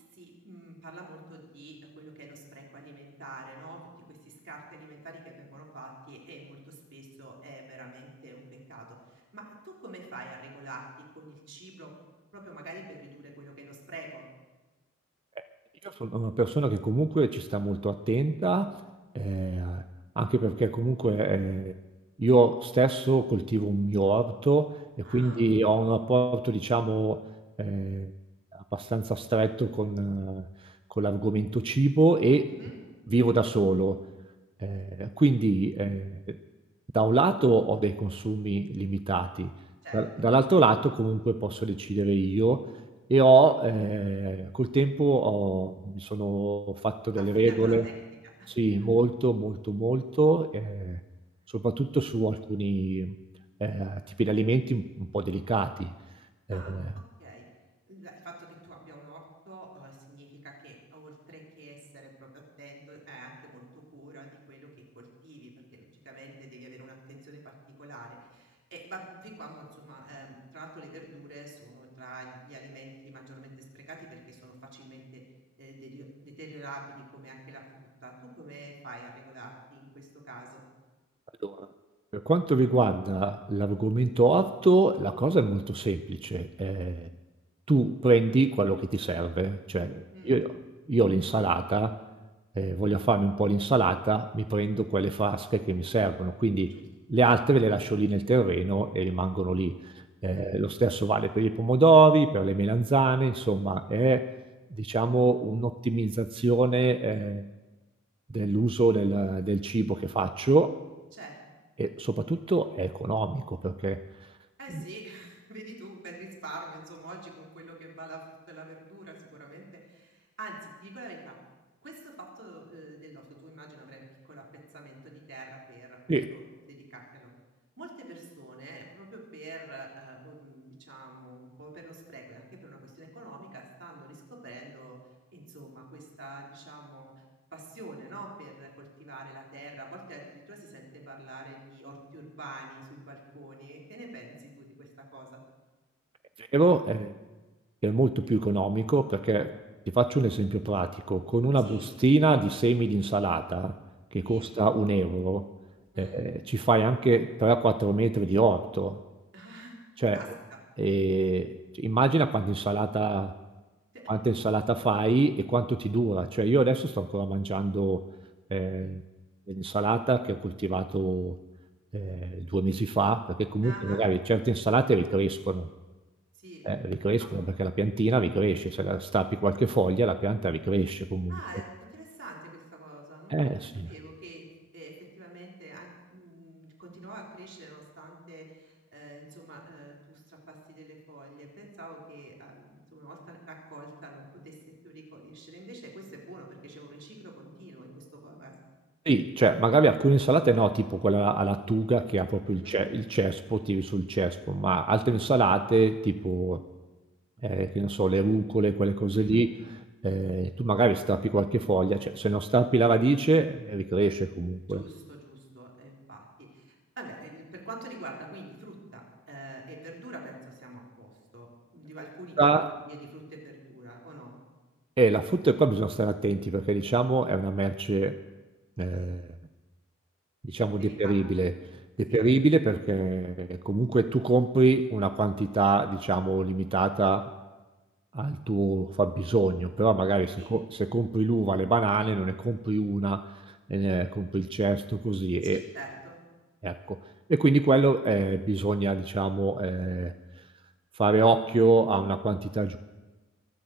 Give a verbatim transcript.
Si, mhmm, parla molto di quello che è lo spreco alimentare, no, tutti questi scarti alimentari che vengono fatti e molto spesso è veramente un peccato. Ma tu come fai a regolarti con il cibo, proprio magari per ridurre quello che è lo spreco? Io sono una persona che comunque ci sta molto attenta, ehm, anche perché comunque, ehm, io stesso coltivo un mio orto e Ah, quindi ho un rapporto diciamo, ehm, abbastanza stretto con con l'argomento cibo mh-mh, e vivo da solo. Ehm, quindi, ehm, da un lato ho dei consumi limitati, da certo. dall'altro lato comunque posso decidere io e ho ehm, col tempo ho mi sono fatto Ha delle studiato la regole tecnica. sì, molto, molto, molto, ehm, soprattutto su alcuni, ehm, tipi di alimenti un un po' delicati. Ah, Ehm okay. Il il fatto che tu abbia un orto, uhm, significa che oltre che essere proprio attento, hai anche molto cura di quello che coltivi, perché logicamente devi avere un'attenzione particolare. E ma fin quando insomma, ehm, tra l'altro le verdure sono tra gli alimenti maggiormente sprecati perché sono facilmente, ehm, derio deteriorabili come anche la frutta. Tu come fai a regolarti in questo caso? Allora, per quanto riguarda l'argomento orto, la cosa è molto semplice. Ehm, tu prendi quello che ti serve, cioè Mh, io io ho l'insalata, ehm, voglio farmi un po' l'insalata, mi prendo quelle fresche che mi servono, quindi giusto. le altre le lascio lì nel terreno e rimangono lì. Ehm, lo stesso vale per i pomodori, per le melanzane, insomma è diciamo un'ottimizzazione, ehm, dell'uso del del cibo che faccio Certo. e soprattutto è economico perché Eh sì, vedi tu, bel risparmio insomma oggi con quello che va la frutta e la verdura sicuramente anzi, ti dico la verità, questo fatto, uhm, dell'orto tu immagino avrai un piccolo appezzamento di terra per appunto sì, dedicarti all'orto. Molte persone proprio per, ehm, o mhmm, diciamo un po' per lo spreco e anche per una questione economica stanno riscoprendo insomma questa diciamo passione, no, per coltivare la terra, a volte addirittura si sente parlare di orti urbani sui balconi. Che ne pensi tu di questa cosa? è vero, è è molto più economico perché ti faccio un esempio pratico: con una Sì, bustina di semi di insalata che sì, costa un euro €, mh. ehm, ci fai anche tre, quattro metri di orto. Cioè, Caspita. ehm, c immagina quanta insalata Te quanta insalata fai e quanto ti dura. Cioè, io adesso sto ancora mangiando, ehm, dell'insalata che ho coltivato, ehm, due mesi fa, perché comunque ah-ah, magari certe insalate ricrescono. sì. Eh, Ma ricrescono perché la piantina ricresce, se la strappi qualche foglia la pianta ricresce ah, comunque. è interessante questa cosa, non Eh non sì. sapevo che f effettivamente an mhmm, continuava a crescere nonostante, ehm, insomma, ehm, tu strappassi delle foglie. Pensavo che, uhm, insomma una volta raccolta non potesse più ricrescere, invece questo è buono perché c'è un riciclo continuo in questo co caso. Sì, cioè magari alcune insalate no, tipo quella a lattuga che ha proprio il ce Mh-mh. il cespo, tiri sul cespo, ma altre insalate tipo, ehm, che ne so, le rucole, quelle cose lì, ehm, tu magari strappi qualche foglia, cioè se non strappi la radice, eh, ricresce comunque. Giusto, giusto, e infatti. Vabbè, ehm, per quanto riguarda quindi frutta, ehm, e verdura penso siamo a posto. Di alcuni tipi Frutta di di frutta e verdura, o no? eh, la frutta qua bisogna stare attenti perché diciamo è una merce, ehm diciamo Delicata. deperibile. Sì. Deperibile perché comunque tu compri una quantità, diciamo, limitata al tuo fabbisogno, però magari se Sì. co se compri l'uva, le banane, non ne compri una, e ne compri il cesto così Sì, e certo. ecco. E quindi quello, ehm, bisogna diciamo, ehm, fare occhio a una quantità giu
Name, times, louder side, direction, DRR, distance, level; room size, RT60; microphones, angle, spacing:
voice 1, 0.1-11.9 12.3-14.2 25.0-25.8 32.5-32.8 39.8-40.3 47.2-47.9 48.2-49.0 56.5-57.4 57.9-67.5 67.8-75.2 75.6-80.6 90.1-90.4 96.7-96.9 100.3-100.6 111.1-111.4 114.6-121.4 121.8-127.3 127.8-135.0 135.3-137.2 137.5-145.4 151.6-151.9 154.2-154.5 155.9-156.3 159.3-159.8 160.1-160.6 163.9-164.1 173.6-174.1 176.4-176.7 177.2-177.3 181.3-194.6 194.8-198.5 202.5-202.8 209.2-209.5 214.7-221.5 221.7-224.3 230.8-231.2 232.1-232.2 240.4-240.5 245.5-246.2, right 2 dB, 60° right, -1 dB, 3.9 m, -46 dB
voice 2, 15.8-18.7 19.1-19.8 20.2-21.8 22.2-24.8 25.1-27.2 27.6-28.1 28.5-30.5 31.0-32.5 33.1-34.0 34.6-36.4 36.9-39.5 39.9-42.6 43.1-47.8 48.5-51.0 51.5-53.1 53.6-55.9 56.5-56.9 81.4-81.7 82.1-87.1 87.7-90.5 90.9-92.0 92.6-96.7 97.1-99.9 100.2-104.3 104.8-107.5 108.3-110.8 111.8-114.0 126.1-126.3 146.5-147.1 147.8-149.5 149.9-153.7 154.1-155.5 156.0-159.0 160.0-160.2 160.8-163.3 164.1-168.0 168.5-169.0 169.5-171.3 171.9-175.7 176.7-181.4 183.3-183.9 199.1-206.6 207.4-209.5 210.0-214.8 222.4-222.7 225.0-228.2 228.8-229.3 230.4-231.5 232.0-237.3 238.1-243.3 243.7-245.6 246.6-247.0 247.3-250.1 251.0-252.8, right 3 dB, 25° right, 11 dB, 0.4 m, -25 dB
23.0 x 7.9 x 7.9 m, 1.1 s
head